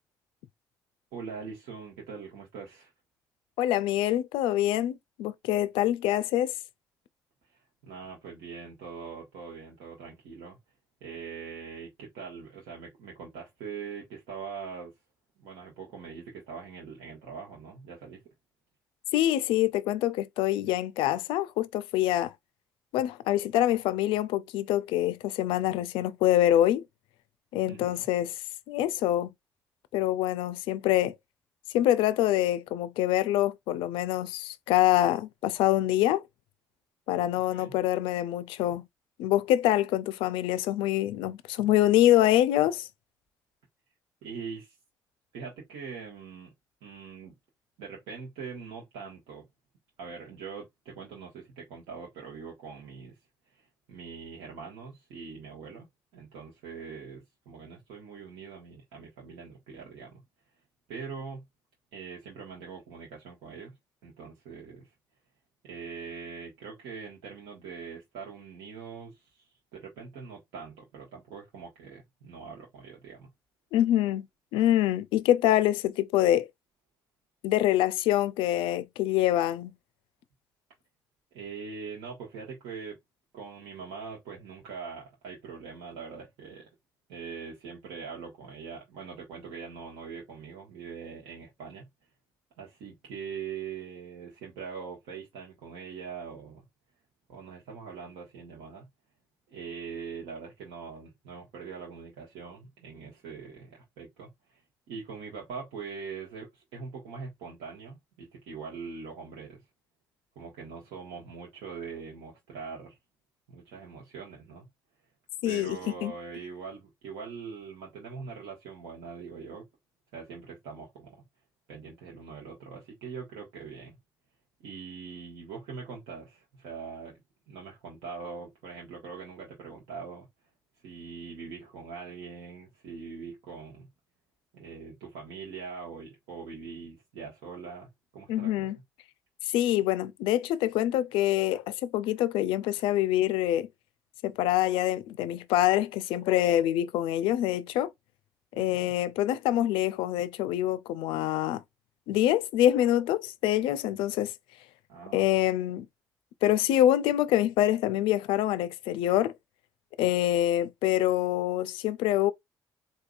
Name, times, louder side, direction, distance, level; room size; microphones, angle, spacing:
voice 1, 1.1-2.9 7.5-10.6 11.0-14.9 15.4-18.2 27.7-28.1 37.5-37.7 44.2-44.8 45.3-46.5 46.8-47.3 47.8-49.5 50.0-53.2 53.5-60.2 60.9-61.5 61.9-63.8 64.0-64.9 65.6-69.4 69.7-73.3 81.3-83.0 83.3-86.7 87.1-91.9 92.6-96.6 97.3-98.9 99.5-104.6 104.9-109.6 110.3-113.0 113.5-114.7 115.4-119.7 120.1-121.2 121.7-124.0 124.6-127.2 127.5-130.3 130.8-133.9 134.5-138.7 148.5-148.9 154.9-155.3, right 5 dB, 85° right, 1.3 m, -42 dB
voice 2, 3.6-6.5 19.1-22.3 22.9-26.8 27.5-28.4 28.7-29.3 29.9-31.2 31.7-36.2 37.1-38.8 39.2-42.9 73.7-74.3 74.5-76.5 77.4-79.7 115.4-116.1 138.3-138.8 139.5-143.7 144.2-147.9 148.5-151.6 152.1-154.3 155.1-155.9 156.4-159.3 160.0-162.3, left 13 dB, 80° left, 0.4 m, -25 dB
3.6 x 2.7 x 2.4 m
supercardioid pair, 65°, 9 cm